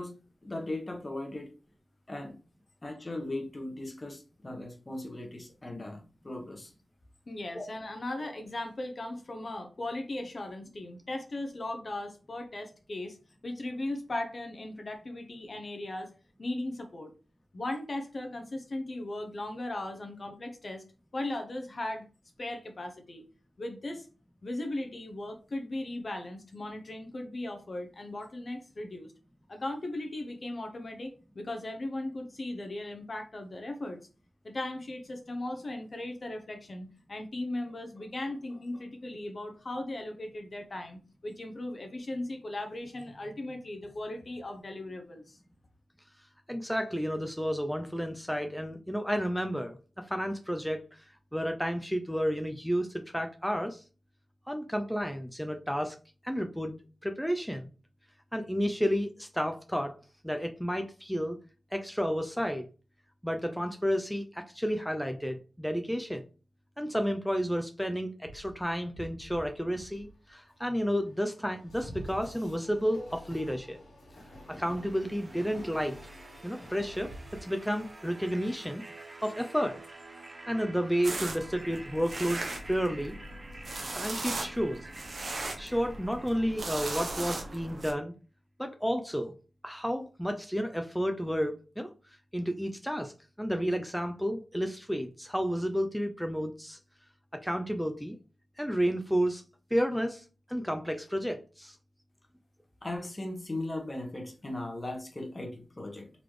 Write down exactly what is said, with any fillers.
The data provided an natural way to discuss the responsibilities and uh, progress. Yes, and another example comes from a quality assurance team. Testers logged hours per test case, which reveals pattern in productivity and areas needing support. One tester consistently worked longer hours on complex tests, while others had spare capacity. With this visibility, work could be rebalanced, monitoring could be offered, and bottlenecks reduced. Accountability became automatic because everyone could see the real impact of their efforts. The timesheet system also encouraged the reflection, and team members began thinking critically about how they allocated their time, which improved efficiency, collaboration, and ultimately the quality of deliverables. Exactly, you know, this was a wonderful insight. And, you know, I remember a finance project where a timesheet were, you know, used to track hours on compliance, you know, task and report preparation. And initially, staff thought that it might feel extra oversight, but the transparency actually highlighted dedication. And some employees were spending extra time to ensure accuracy. And, you know, this time, this because, you know, visible of leadership accountability didn't like you know pressure, it's become recognition of effort. And the way to distribute workload fairly, timesheet shows showed not only uh, what was being done, but also how much you know effort were you know into each task. And the real example illustrates how visibility promotes accountability and reinforce fairness in complex projects. I have seen similar benefits in a large scale I T project.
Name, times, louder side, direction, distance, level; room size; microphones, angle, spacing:
voice 1, 0.0-1.5 2.1-2.4 2.8-6.7 7.5-7.6 102.8-106.1, left 2 dB, 35° left, 1.1 m, -38 dB
voice 2, 7.3-13.2 13.4-16.1 16.4-17.1 17.5-20.8 21.1-22.1 22.4-23.2 23.6-24.1 24.4-29.1 29.5-34.0 34.4-45.4, left 1 dB, 50° left, 0.8 m, -37 dB
voice 3, 46.5-51.0 51.3-53.8 54.5-56.0 56.2-57.7 58.3-60.0 60.2-61.4 61.7-62.6 63.2-66.2 66.8-73.8 74.5-76.1 76.4-77.1 77.4-78.8 79.2-79.8 80.5-82.4 82.7-83.2 84.0-84.9 85.3-88.1 88.6-89.3 89.6-91.9 92.3-93.1 93.4-96.8 97.3-98.2 98.6-99.4 99.7-101.8, equal, ahead, 0.5 m, -31 dB
Train, 68.2-78.7, equal, 80° left, 1.5 m, -49 dB
sound 1, 74.2-87.1, right 2 dB, 35° right, 0.8 m, -49 dB
sound 2, 81.0-87.9, right 2 dB, 65° right, 1.0 m, -38 dB
4.0 x 3.1 x 3.2 m
cardioid pair, 45°, 0 cm